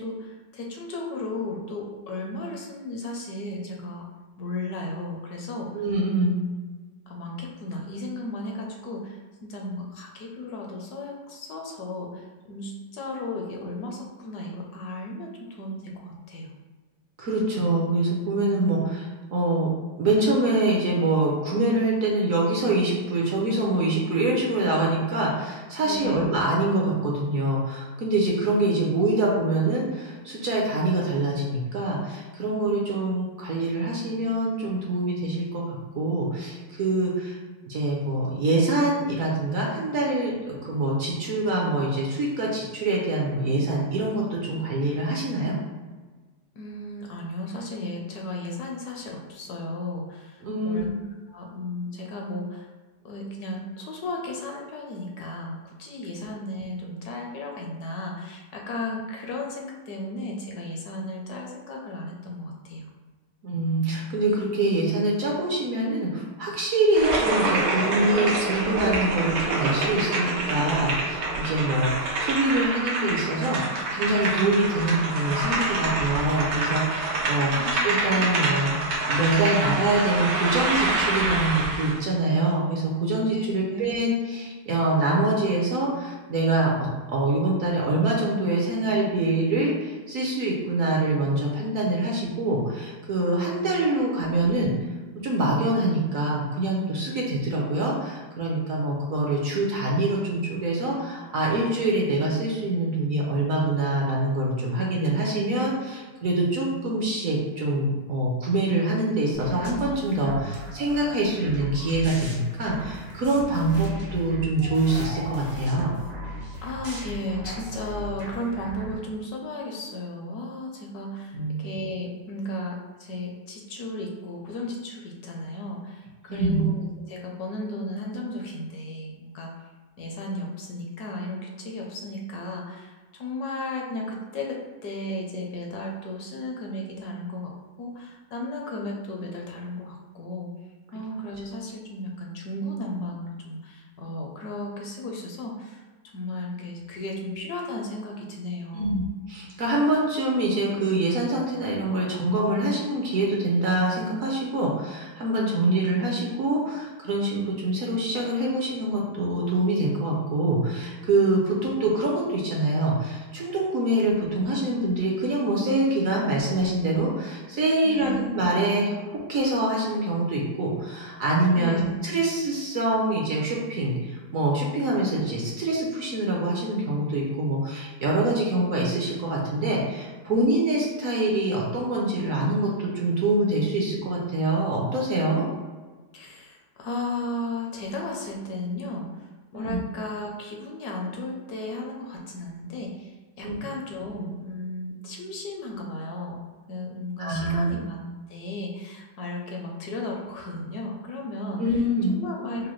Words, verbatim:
또 대충적으로 또 얼마를 쓰는지 사실 제가 몰라요. 그래서 음음. '아 많겠구나.' 이 생각만 해 가지고 진짜 뭔가 가계부라도 써야 써서 좀 숫자로 이게 '얼마 썼구나.' 이걸 알면 좀 도움이 될 것 같아요. 그렇죠. 그래서 보면은 뭐 어 맨 처음에 이제 뭐 구매를 할 때는 여기서 이십 불 저기서 뭐 이십 불 이런 식으로 나가니까 사실 네. 얼마 아닌 것 같거든요. 근데 이제 그런 게 이제 모이다 보면은 숫자의 단위가 달라지니까 그런 거를 좀 관리를 하시면 좀 도움이 되실 것 같고 그 이제 뭐 예산이라든가 한 달 그 뭐 지출과 뭐 이제 수입과 지출에 대한 뭐 예산 이런 것도 좀 관리를 하시나요? 음 아니요. 사실 예 제가 예산이 사실 없어요. 음. 뭐랄까 음 제가 뭐 어 그냥 소소하게 사는 편이니까 '굳이 예산을 좀 짤 필요가 있나.' 약간 그런 생각 때문에 제가 예산을 짤 생각을 안 했던 것 같아요. 음. 근데 그렇게 예산을 짜 보시면은 확실히 좀 이제 돈이 들고 가는 거를 좀 알 수 있으니까 이제 뭐 소비를 하는 데 있어서 굉장히 도움이 되는 부분이 생기더라고요. 그래서 뭐 일단 뭐 매달 나가야 되는 고정 지출이라는 것도 있잖아요. 그래서 고정 지출을 네네. 뺀 어 나머지에서 '내가 어 어 이번 달에 얼마 정도의 생활비를 쓸 수 있구나.'를 먼저 판단을 하시고 그 한 달로 가면은 좀 막연하니까 그냥 또 쓰게 되더라고요. 그러니까 뭐 그거를 주 단위로 좀 쪼개서 '아 일 주일에 내가 쓸 수 있는 돈이 얼마구나.'라는 거를 좀 확인을 하시면 그래도 쪼끔씩 좀 어 구매를 하는 데 있어서 한 번쯤 더 생각할 수 있는 기회가 되니까 그런 방법도 좀 좋을 수 있을 것 같아요. 아 네. 진짜 그런 방법을 좀 써 봐야겠어요. 아 제가 음. 이렇게 뭔가 제 지출이 있고 고정 지출이 있잖아요. 음. 그리고 이제 제가 버는 돈은 한정적인데 뭔가 예산이 없으니까 이런 규칙이 없으니까 정말 그냥 그때그때 이제 매달 또 쓰는 금액이 다른 것 같고 남는 금액도 매달 다른 것 같고 그쵸, 어 그래서 그쵸. 사실 좀 약간 중구난방으로 좀 어 그렇게 쓰고 있어서 정말 이렇게 그게 좀 필요하다는 생각이 드네요. 음. 그러니까 한 번쯤 이제 그 예산 상태나 이런 걸 점검을 하시는 기회도 된다 생각하시고 한번 정리를 하시고 그런 식으로 좀 새로 시작을 해 보시는 것도 도움이 될 것 같고 그 보통 또 그런 것도 있잖아요. 충동 구매를 보통 하시는 분들이 그냥 뭐 세일 기간 말씀하신 대로 네. 세일이라는 말에 혹해서 하시는 경우도 있고 아니면 네. 스트레스성 이제 쇼핑 뭐 쇼핑하면서 이제 스트레스 푸시느라고 하시는 경우도 있고 뭐 여러 가지 경우가 있으실 것 같은데 본인의 스타일이 어떤 건지를 아는 것도 좀 도움은 될 수 있을 것 같아요. 어떠세요? 아 제가 봤을 때는요. 음. 뭐랄까 기분이 안 좋을 때 하는 것 같진 않은데 음. 약간 좀 음 심심한가 봐요. 그 뭔가 시간이 아. 많을 때 막 이렇게 막 들여다보거든요. 그러면 음. 정말 막 이렇게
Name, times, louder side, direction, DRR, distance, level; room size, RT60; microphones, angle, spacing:
voice 1, 0.0-4.1 4.4-5.9 7.1-16.5 25.8-26.3 46.6-50.9 51.3-52.7 53.0-62.9 77.6-78.2 83.3-84.0 116.6-129.5 130.0-137.5 137.8-140.5 140.9-145.8 146.1-148.9 167.8-168.3 171.5-171.9 186.1-189.3 189.5-196.4 196.7-198.0 198.3-201.8 202.1-202.7, left 1 dB, 70° left, 0 dB, 1.1 m, -34 dB
voice 2, 5.7-6.4 17.2-19.7 20.0-37.4 37.7-45.6 50.4-50.9 63.4-78.8 79.1-94.7 95.2-115.9 121.3-121.6 126.3-126.6 148.7-185.5 189.5-189.8 193.4-193.5 197.2-197.7 201.6-202.2, right 2 dB, 65° right, -2 dB, 0.9 m, -25 dB
sound 1, 66.9-82.0, right 2 dB, 85° right, 1.5 m, -27 dB
sound 2, 109.3-118.9, equal, 45° right, 0.5 m, -37 dB
4.9 x 2.2 x 3.0 m, 1.3 s
omnidirectional pair, 1.9 m